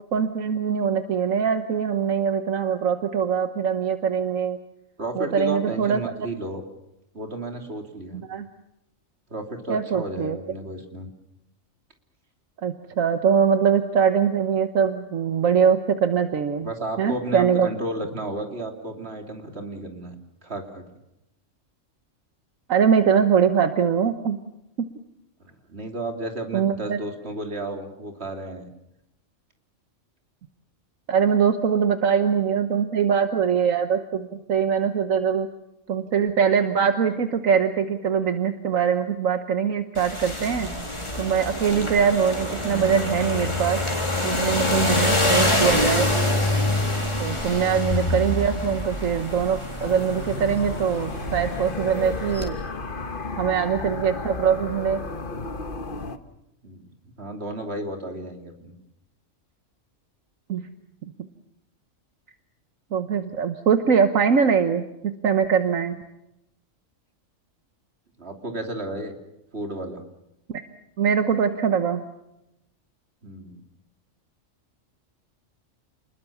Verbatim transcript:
Confidence भी नहीं होना चाहिए ना यार कि हम नहीं, अब इतना हमें प्रॉफिट होगा फिर हम ये करेंगे वो प्रॉफिट की तो करेंगे, आप तो टेंशन थोड़ा सा मत ही लो। वो तो मैंने सोच लिया। हाँ, प्रॉफिट तो क्या अच्छा हो सोच रही जाएगा हो? अपने को इसमें। अच्छा, तो हमें मतलब स्टार्टिंग से भी ये सब बढ़िया उससे करना चाहिए। बस है आपको अपने आप कहने पे का मतलब। कंट्रोल रखना होगा कि आपको अपना आइटम खत्म नहीं करना है खा खा के। अरे मैं इतना थोड़ी खाती हूँ। नहीं तो आप जैसे अपने दस मैं- दोस्तों को ले आओ वो खा रहे हैं। अरे मैं दोस्तों को तो बता ही नहीं रही हूँ, तुमसे ही बात हो रही है यार, बस तुमसे ही मैंने सोचा चलो। तुमसे भी पहले बात हुई थी तो कह रहे थे कि चलो बिजनेस के बारे में कुछ बात करेंगे, स्टार्ट करते हैं। तो मैं अकेली तो यार हो नहीं, इतना बजट है नहीं मेरे पास कि इतने में कोई बिजनेस स्टार्ट किया जाए। तो तुमने आज मुझे कर ही दिया फोन, तो फिर दोनों अगर मिलके करेंगे तो शायद पॉसिबल है कि हमें आगे चल के अच्छा प्रॉफिट मिले। हाँ दोनों भाई बहुत आगे जाएंगे अपने। तो फिर अब सोच लिया, फाइनल है ये जिस पे हमें करना है। आपको कैसा लगा ये फूड वाला? मे- मेरे को तो अच्छा लगा। हम्म।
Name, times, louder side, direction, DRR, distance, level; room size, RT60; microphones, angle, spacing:
voice 1, 0.1-4.6 5.1-6.0 8.1-8.4 9.7-10.4 12.6-16.7 17.0-17.7 22.7-24.4 26.5-27.0 31.1-35.5 35.9-40.7 41.2-43.8 44.2-46.1 47.2-52.6 53.4-55.0 60.5-60.6 62.9-64.8 65.2-66.0 71.0-72.0, right 7 dB, 80° right, 8 dB, 1.5 m, -22 dB
voice 2, 5.0-6.6 7.1-8.2 9.3-11.1 16.6-20.1 20.4-20.8 25.4-28.7 56.6-56.8 57.2-58.7 68.2-69.1 69.5-70.0 73.2-73.6, right 2 dB, 50° right, 4 dB, 3.4 m, -33 dB
sound 1, 39.9-52.5, left 1 dB, 20° left, 3.8 m, -26 dB
sound 2, 49.8-56.2, left 3 dB, 45° left, 1.4 m, -33 dB
29.0 x 20.5 x 7.2 m, 0.87 s
omnidirectional pair, 1.4 m